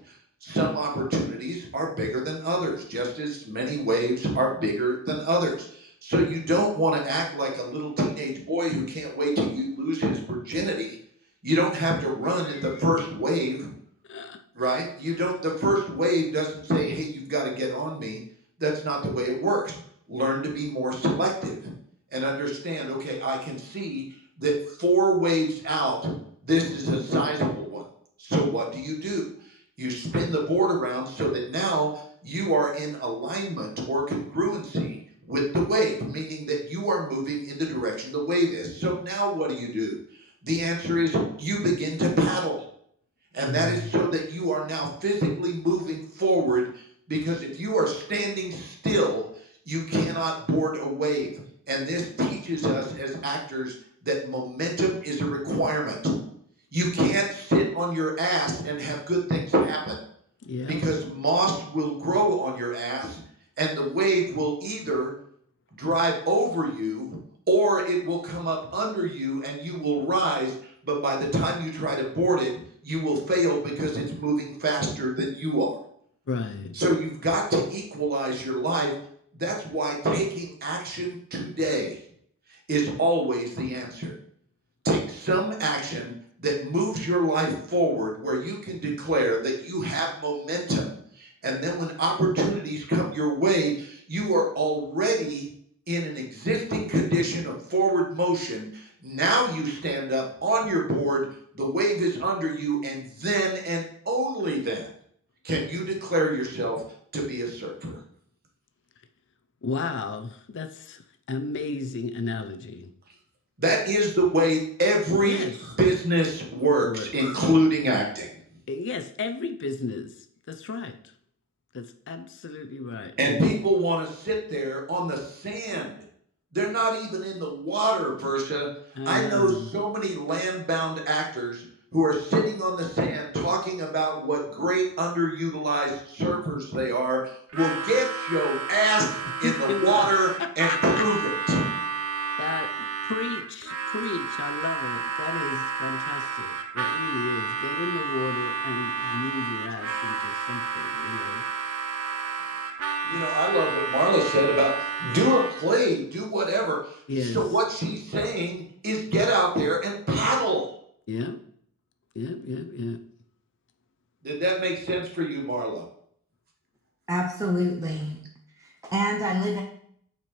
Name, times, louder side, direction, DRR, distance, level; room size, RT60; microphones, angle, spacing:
voice 1, 0.4-11.0 11.4-13.7 14.5-18.2 18.6-19.8 20.1-21.7 22.1-24.0 24.4-24.5 24.8-26.1 26.4-27.8 28.2-29.2 29.8-31.9 32.2-35.0 35.3-40.0 40.4-42.6 43.3-46.6 47.1-49.2 49.7-51.3 51.7-53.7 54.0-56.1 56.7-60.0 60.7-63.2 63.6-65.1 65.8-67.2 67.5-70.5 70.8-72.5 72.8-75.7 76.8-78.9 79.3-82.0 82.7-84.1 84.8-95.5 95.9-101.3 101.5-104.9 105.4-106.8 107.1-108.0 113.6-115.4 115.8-118.3 123.2-125.9 126.5-128.7 129.1-131.6 131.9-140.3 140.6-141.6 153.0-154.7 155.0-156.9 157.2-160.6 164.2-165.8, right 1 dB, 45° right, 1 dB, 1.4 m, -26 dB
voice 2, 12.4-12.8 14.1-14.7 43.5-43.9 60.4-60.8 76.3-76.8 109.6-111.0 111.3-112.9 115.2-115.5 116.8-117.1 118.7-121.1 121.7-123.4 129.0-129.7 139.4-140.1 140.4-141.0 142.4-151.5 153.1-153.2 157.1-157.4 161.1-161.4 162.1-163.0, left 4 dB, 55° left, 9 dB, 0.5 m, -33 dB
Harmonica, 137.5-155.8, right 6 dB, 75° right, 0.6 m, -31 dB
voice 3, 167.1-168.3 168.6-169.6, equal, 15° right, 1 dB, 0.7 m, -27 dB
8.8 x 4.4 x 3.2 m, 0.62 s
head